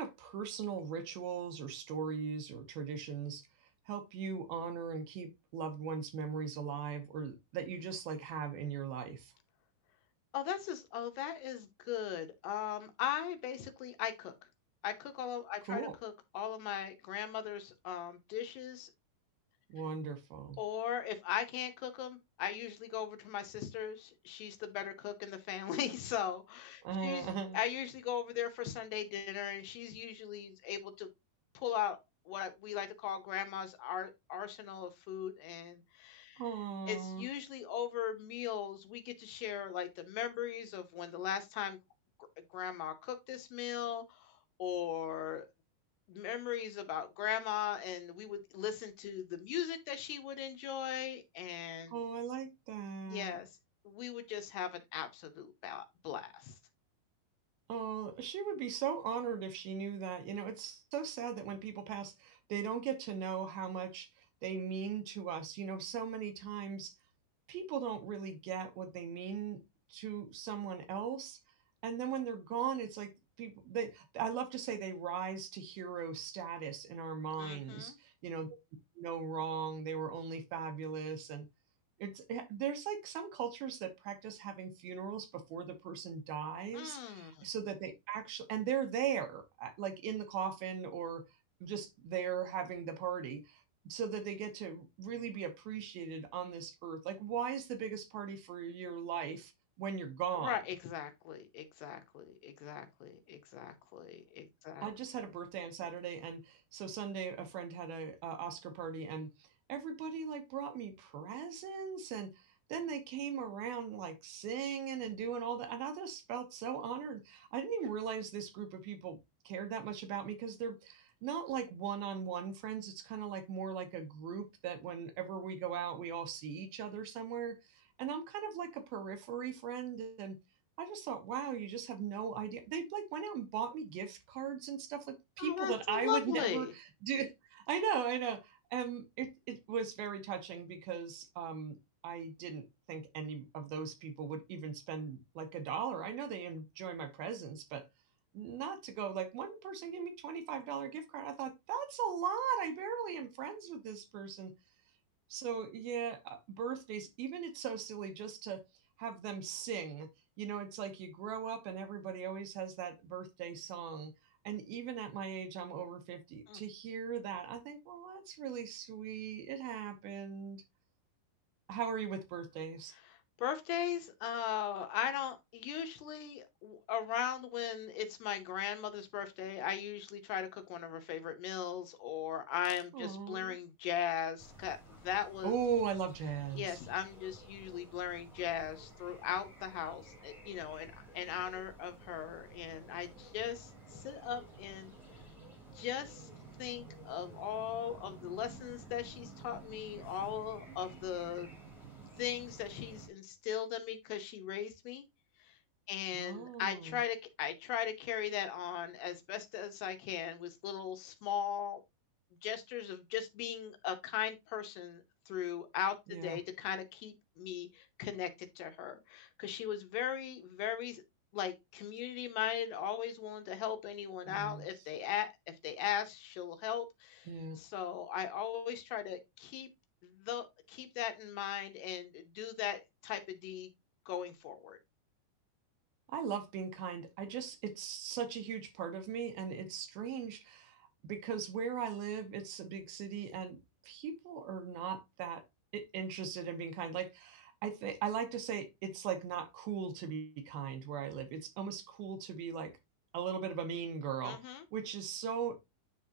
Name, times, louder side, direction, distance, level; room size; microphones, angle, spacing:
voice 1, 0.0-3.4 3.9-9.3 15.7-16.0 19.7-20.6 26.8-27.6 36.4-37.3 51.9-53.4 57.7-64.1 64.4-67.0 67.5-69.6 69.9-71.4 71.8-78.5 79.0-81.5 82.0-91.2 91.6-99.5 99.8-100.6 104.8-109.3 109.7-119.2 119.5-130.4 130.8-141.8 142.0-147.9 148.3-154.5 155.3-158.6 159.0-160.1 160.4-164.1 164.4-170.6 171.7-172.9 182.9-183.6 185.4-186.8 206.1-207.0 216.1-216.4 224.3-224.7 227.3-227.6 236.1-245.4 245.7-252.7 253.1-255.6, right 7 dB, 75° right, 2.7 m, -39 dB
voice 2, 10.3-14.4 14.8-18.9 20.6-27.3 27.5-31.1 31.5-32.0 32.3-36.4 36.9-41.8 42.4-44.3 44.6-45.5 46.1-52.0 53.1-53.5 53.9-56.5 77.4-78.0 86.7-87.5 100.4-104.9 135.4-136.7 166.5-166.6 173.4-185.5 186.5-194.9 195.7-196.3 196.6-201.5 202.2-205.0 205.4-205.5 205.9-211.8 212.4-218.3 218.6-221.0 221.3-225.3 225.6-227.3 227.6-229.7 230.0-233.7 234.1-234.8 254.2-254.6, left 10 dB, 90° left, 3.1 m, -38 dB
sound 1, 184.4-203.1, right 3 dB, ahead, 1.3 m, -53 dB
10.5 x 3.6 x 2.8 m
omnidirectional pair, 4.6 m